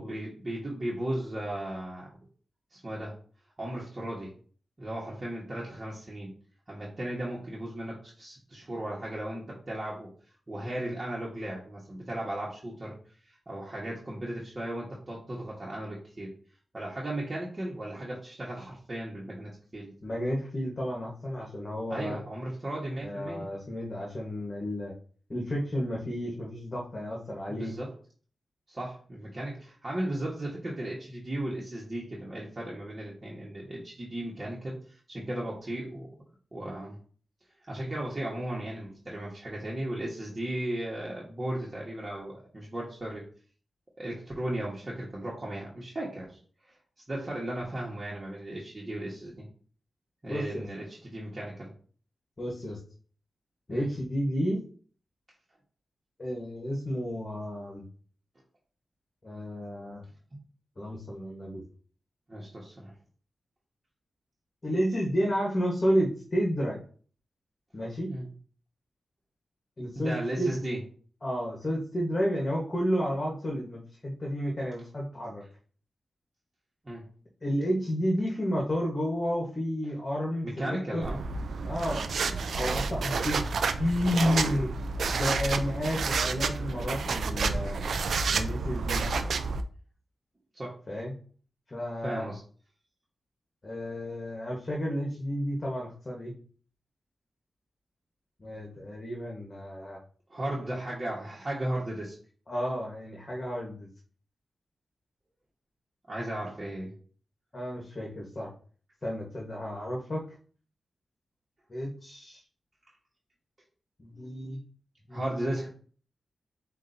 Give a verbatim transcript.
وبي- بيدو- بيبوظ آه، اسمه ايه ده، عمر افتراضي، اللي هو حرفيا من ثلاث لخمس سنين. اما التاني ده ممكن يبوظ منك في ست شهور ولا حاجه، لو انت بتلعب و- وهاري الانالوج لعب، مثلا بتلعب العاب شوتر او حاجات كومبيتيتيف شويه وانت بتقعد تضغط على الانالوج كتير. فلو حاجه ميكانيكال ولا حاجه بتشتغل حرفيا بالمagnetic فيلد. ماجنتيك فيلد طبعا احسن، عشان هو ايوه عمر افتراضي مية في المية. آه اسمه ايه ده، عشان ال- الفريكشن مفيش مفيش ضغط هيأثر عليه. بالظبط. صح، الميكانيك عامل بالظبط زي فكره الاتش دي دي والاس اس دي كده. ايه الفرق ما بين الاثنين؟ ان الاتش دي دي ميكانيكال، عشان كده بطيء و... و... عشان كده بطيء عموما يعني، في تقريبا ما فيش حاجه تاني. والاس اس دي بورد تقريبا، او مش بورد سوري، الكتروني، او مش فاكر كان رقم يعني، مش فاكر. بس ده الفرق اللي انا فاهمه يعني ما بين الاتش دي دي والاس اس دي، بص يا ان اسطى، الاتش دي دي ميكانيكال. بص يا اسطى، اتش دي دي آه اسمه آه آه اللهم صل على النبي. الاس اس دي انا عارف ان هو سوليد ستيت درايف، ماشي. ده السوليد الاس اس ستيت، دي. اه سوليد ستيت درايف يعني هو كله على بعض سوليد، مفيش حته فيه ميكانيكال، مفيش حته تتحرك. الاتش دي دي في موتور جوه وفي ارم ميكانيكال سيلكتور. اه. اه هو اصلا هتلاقي كتير، ده مئات والاف المرات من ال من الاس اس دي، صح. فاهم؟ ف فاهم قصدي. آه، انا مش فاكر الاتش دي دي طبعا اختصار ايه. آه، تقريبا اه هارد حاجه، حاجه هارد ديسك. آه، يعني حاجه هارد ديسك. عايز اعرف ايه هي. انا مش فاكر صح، استنى تصدق هعرف لك. اتش دي دي هارد ديسك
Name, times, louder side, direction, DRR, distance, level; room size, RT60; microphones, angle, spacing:
voice 1, 0.0-2.1 2.7-3.1 3.6-4.3 4.8-6.3 6.7-10.1 10.5-12.9 13.5-16.3 16.7-19.9 21.9-23.5 27.5-27.9 28.7-36.1 36.5-37.0 37.7-43.2 44.0-46.4 47.1-49.5 50.2-51.7 53.7-53.8 60.3-60.4 62.3-62.9 68.1-68.3 69.9-70.8 76.8-77.0 80.4-81.2 90.5-90.8 92.0-92.4 100.3-102.2 106.1-106.9 115.1-115.7, right 1 dB, 35° right, -5 dB, 1.4 m, -36 dB
voice 2, 20.0-22.2 23.0-24.9 25.3-27.7 50.3-50.6 52.4-52.8 53.7-54.6 56.2-57.8 59.2-60.0 60.8-61.6 64.6-66.8 67.7-68.1 69.8-70.7 71.2-75.4 77.4-81.0 81.6-83.4 83.8-84.7 85.1-87.8 88.3-89.0 90.9-91.1 91.7-92.3 93.6-96.3 98.4-100.0 102.5-103.9 107.5-108.5 109.0-110.2 111.7-112.4 114.0-114.6 115.1-115.7, equal, 35° left, -2 dB, 1.4 m, -31 dB
sound 1, 81.0-89.6, right 4 dB, 80° right, 0.4 m, -30 dB
7.2 x 2.6 x 2.8 m, 0.44 s
cardioid pair, 65°, 0 cm